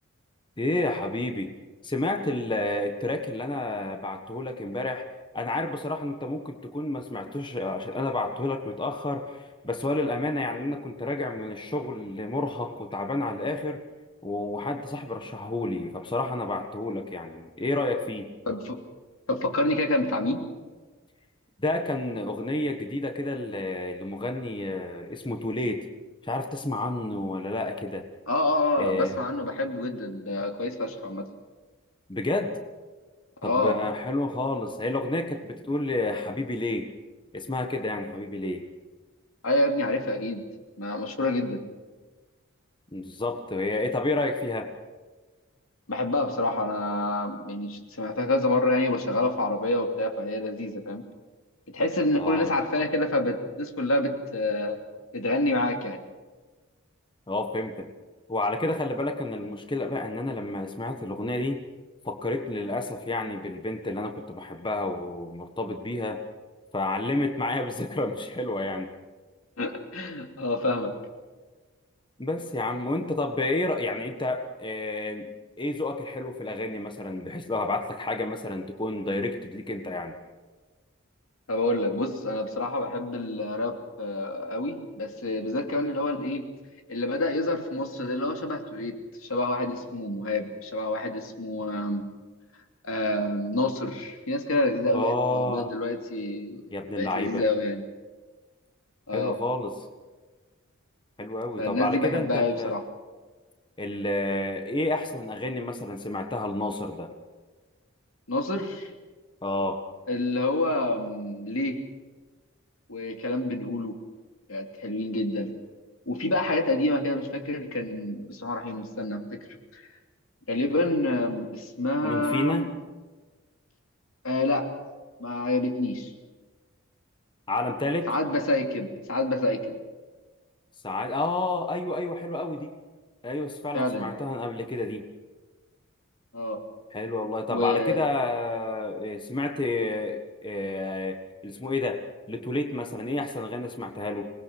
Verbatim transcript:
ايه يا حبيبي، سمعت ال- التراك اللي انا بعته لك امبارح؟ انا عارف بصراحه ان انت ممكن تكون ما سمعتوش عشان انا بعته لك متاخر. بس هو للامانه يعني انا كنت راجع من الشغل مرهق وتعبان على الاخر، وحد صاحبي رشحه لي، فبصراحه انا بعته لك. يعني ايه رايك فيه؟ طب ف... طب فكرني كده كان بتاع مين؟ ده كان اغنيه جديده كده ل- لمغني آه، اسمه توليت. مش عارف تسمع عنه ولا لا كده؟ اه اه اه بسمع آه، عنه، بحبه جدا، ده كويس فشخ عامة. بجد؟ طب اه آه، اه حلو خالص. هي الأغنية كانت بتقول حبيبي ليه، اسمها كده يعني حبيبي ليه. ايوه يا ابني، عارفها اكيد، ما مشهورة جدا. بالظبط. هي ايه؟ طب ايه رأيك فيها؟ بحبها بصراحة، انا يعني سمعتها كذا مرة يعني، بشغلها في عربية وبتاع، فهي لذيذة فاهم. بتحس ان كل الناس اه عارفاها كده، فالناس كلها بت بتغني معاك يعني. اه فهمتك. وعلى كده خلي بالك ان المشكلة بقى ان انا لما سمعت الأغنية دي فكرتني للأسف يعني بالبنت اللي انا كنت بحبها ومرتبط بيها، فعلمت معايا بذكرى مش حلوة يعني. اه فاهمك. بس يا عم، وانت طب ايه رأي يعني انت؟ آه، ايه ذوقك الحلو في الأغاني مثلا، بحيث لو هبعت لك حاجة مثلا تكون دايركت ليك انت يعني. طب اقول لك، بص انا بصراحه بحب الراب آه، قوي، بس بالذات كمان اللي هو الايه اللي بدا يظهر في مصر ده، اللي هو شبه توليت، شبه واحد اسمه مهاب، شبه واحد اسمه آم، آم، ناصر. في ناس كده لذيذه قوي يعني، موجوده اه دلوقتي، يا ابن بقت لذيذه قوي اللعيبه، يعني. حلو اه خالص. حلو قوي. طب فالناس على دي كده انت بحبها قوي ال بصراحه. ال ايه احسن اغاني مثلا سمعتها لناصر ده؟ ناصر اه اللي هو آم، ليه، وكلام بنقوله، كانت حلوين جدا. وفي بقى حاجات قديمه كده مش فاكر، كان بسم الله الرحمن الرحيم، استنى افتكر. غالبا آم، مين اسمها فينا؟ آه لا، ما عجبتنيش. عالم ساعات تالت؟ بسايكب، ساعات بسايكب. ساعات، اه ايوه ايوه حلوه قوي دي. ايوه بس فعلا فعلا. سمعتها قبل كده دي. اه حلو والله. طب على كده و آه، سمعت آه، آه، اللي اسمه ايه ده لتوليت مثلا، ايه احسن اغاني سمعتها له؟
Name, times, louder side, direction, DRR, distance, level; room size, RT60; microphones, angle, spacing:
voice 1, 0.6-1.5 1.8-5.1 5.3-13.8 14.2-18.3 21.6-25.8 26.2-28.1 28.8-29.2 32.1-32.5 33.4-36.9 37.3-38.6 42.9-44.7 52.1-52.5 57.3-57.9 58.3-61.6 62.0-66.2 66.7-68.9 72.2-75.3 75.6-80.2 94.9-95.7 96.7-97.4 99.1-99.7 101.2-102.7 103.8-107.1 109.4-109.8 122.0-122.7 127.5-128.1 130.8-132.7 133.2-135.0 136.9-141.2 141.4-142.0 142.3-144.3, left 2 dB, 25° left, 5 dB, 1.4 m, -30 dB
voice 2, 18.5-18.8 19.3-20.5 28.3-31.3 33.4-33.8 39.4-40.5 40.8-41.6 45.9-51.0 51.7-54.8 55.1-56.0 69.6-71.0 81.5-86.5 86.9-92.1 92.8-97.8 99.1-99.4 101.6-102.8 108.3-108.9 110.1-111.8 112.9-114.0 114.5-115.5 116.1-119.5 119.7-119.8 120.5-122.7 124.2-124.7 125.2-126.1 128.1-129.8 133.7-134.1 136.3-136.6 137.5-138.0, left 2 dB, 75° left, 4 dB, 2.8 m, -27 dB
26.0 x 20.0 x 6.1 m, 1.3 s
head